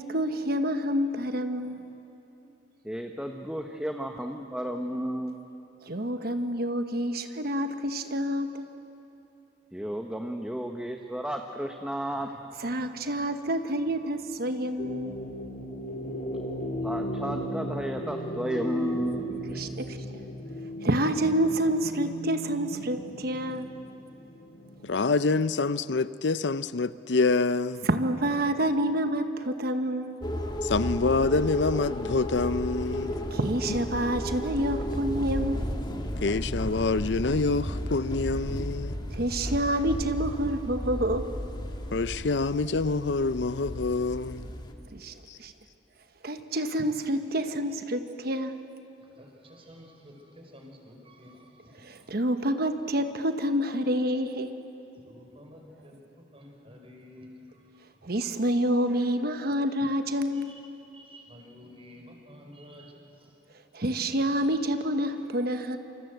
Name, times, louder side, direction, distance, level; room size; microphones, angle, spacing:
voice 1, 0.0-1.8 5.8-8.7 12.6-15.2 19.5-20.2 20.8-23.7 27.8-30.2 33.3-35.7 39.1-41.3 44.9-45.1 45.4-45.5 46.2-48.6 51.8-54.6 58.0-60.5 63.7-65.8, right 1 dB, 60° right, 1.2 m, -28 dB
voice 2, 2.8-5.4 9.7-12.3 16.8-19.7, equal, 5° right, 1.1 m, -33 dB
sound 1, 14.8-25.2, equal, 55° left, 2.8 m, -36 dB
voice 3, 24.8-27.8 30.6-33.2 36.2-38.9 41.9-44.5 45.3-45.4, left 3 dB, 75° left, 0.6 m, -26 dB
sound 2, 30.2-44.7, equal, 25° left, 1.9 m, -34 dB
voice 4, 49.1-52.1 54.9-58.1 60.3-63.4, equal, 35° right, 4.9 m, -51 dB
28.0 x 26.0 x 8.0 m
head